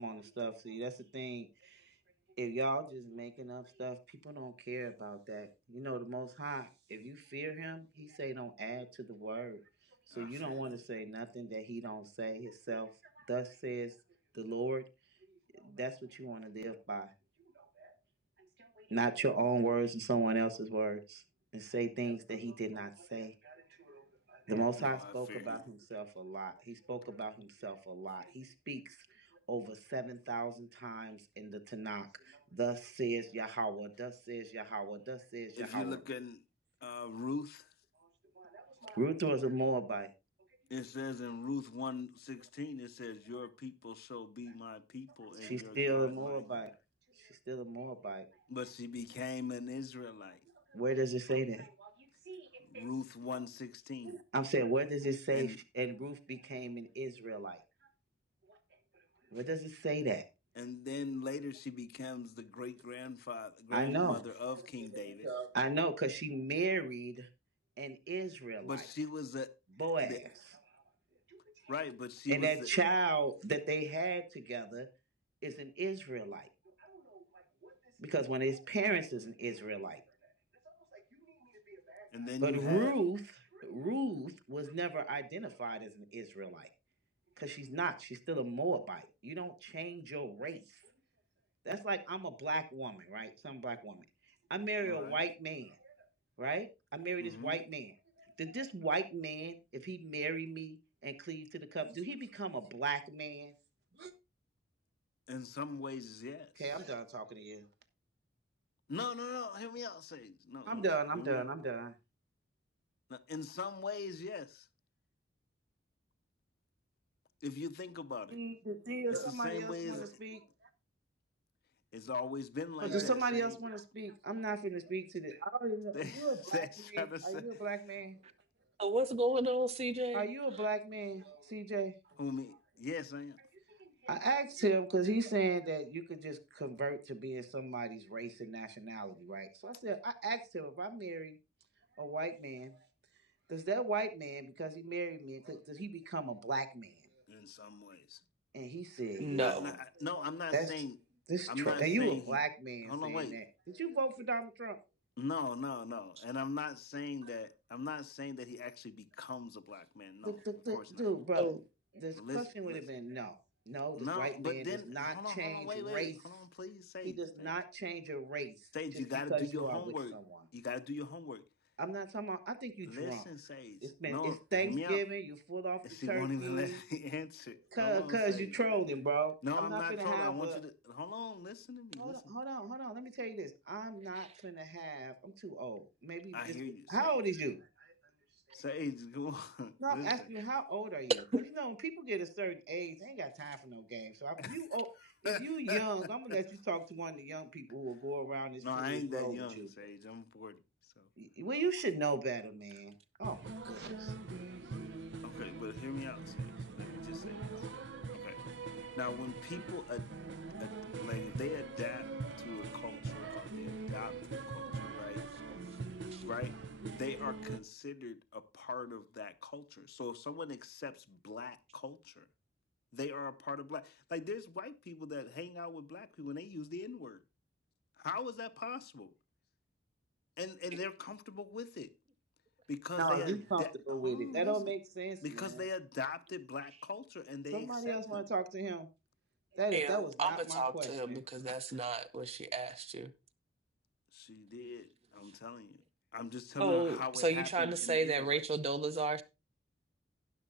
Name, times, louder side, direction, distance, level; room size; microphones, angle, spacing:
voice 1, 0.0-1.8 2.4-4.0 4.2-9.6 10.2-12.9 13.3-13.9 14.3-14.8 15.5-17.1 17.6-17.9 18.6-21.2 21.5-24.0 24.3-29.0 29.5-36.0 38.4-40.1 45.4-46.7 47.2-48.3 50.7-51.9 52.3-52.9 54.0-57.6 58.5-58.6 59.3-60.2 63.7-64.2 64.9-67.3 67.8-68.8 69.8-70.2 71.3-71.4 72.3-74.9 75.4-76.5 76.8-80.0 80.7-81.0 81.4-82.1 82.4-83.2 83.5-86.7 87.4-90.6 91.6-94.0 94.5-95.8 96.4-97.9 98.4-100.8 101.0-103.5 104.0-104.1 106.6-107.6 110.7-111.9 118.3-120.4 122.8-126.7 126.9-128.2 130.1-131.9 133.7-141.4 142.0-142.8 143.5-146.9 148.5-149.7 150.1-150.2 150.5-150.7 151.3-153.4 153.7-154.8 160.2-161.4 162.0-163.4 163.7-166.1 167.0-168.5 169.3-169.8 170.1-170.2 171.8-173.2 173.8-175.8 176.1-176.8 177.7-180.6 182.0-186.4 186.9-187.6 188.5-188.6 189.8-191.2 191.5-194.9 195.2-199.7 201.2-202.9 203.2-204.1 233.0-235.6 237.5-238.9 239.5-241.2 241.5-241.6, right 3 dB, 65° right, 0.9 m, -37 dB
voice 2, 10.1-10.8 24.8-25.6 35.6-36.4 36.8-37.7 40.7-46.7 48.5-50.4 52.7-54.2 55.3-55.6 60.6-65.3 68.6-69.5 70.0-70.2 71.7-72.7 82.1-83.0 94.8-95.2 97.2-97.6 105.3-106.7 108.9-110.9 111.1-111.5 113.1-114.7 117.4-118.4 119.1-120.0 121.9-123.6 125.9-127.6 132.2-133.4 147.3-148.2 149.4-150.9 151.5-152.4 152.8-153.4 155.2-160.4 160.7-161.0 162.1-162.8 163.9-167.5 168.7-170.2 170.5-171.4 172.8-175.0 175.8-178.8 179.4-182.2 186.3-187.1 188.5-190.3 194.4-194.6 195.2-195.8 198.6-200.6 201.0-201.1 205.2-207.7 208.1-208.4 209.0-210.2 210.6-210.8 211.0-212.1 212.4-215.2 216.2-216.5 216.9-222.2 222.9-227.2 228.0-229.1 230.4-231.9 232.7-233.7 234.0-234.6 235.2-238.2 244.1-245.8 246.1-248.4, left 4 dB, 60° left, 0.6 m, -41 dB
voice 3, 128.8-130.2 149.2-149.7 161.4-161.6 184.1-184.3 191.3-191.4 216.1-216.2 239.7-243.1 246.6-249.2, right 2 dB, 35° right, 0.6 m, -33 dB
sound 1, 203.2-217.6, right 4 dB, 80° right, 0.6 m, -43 dB
12.5 x 10.0 x 2.6 m
head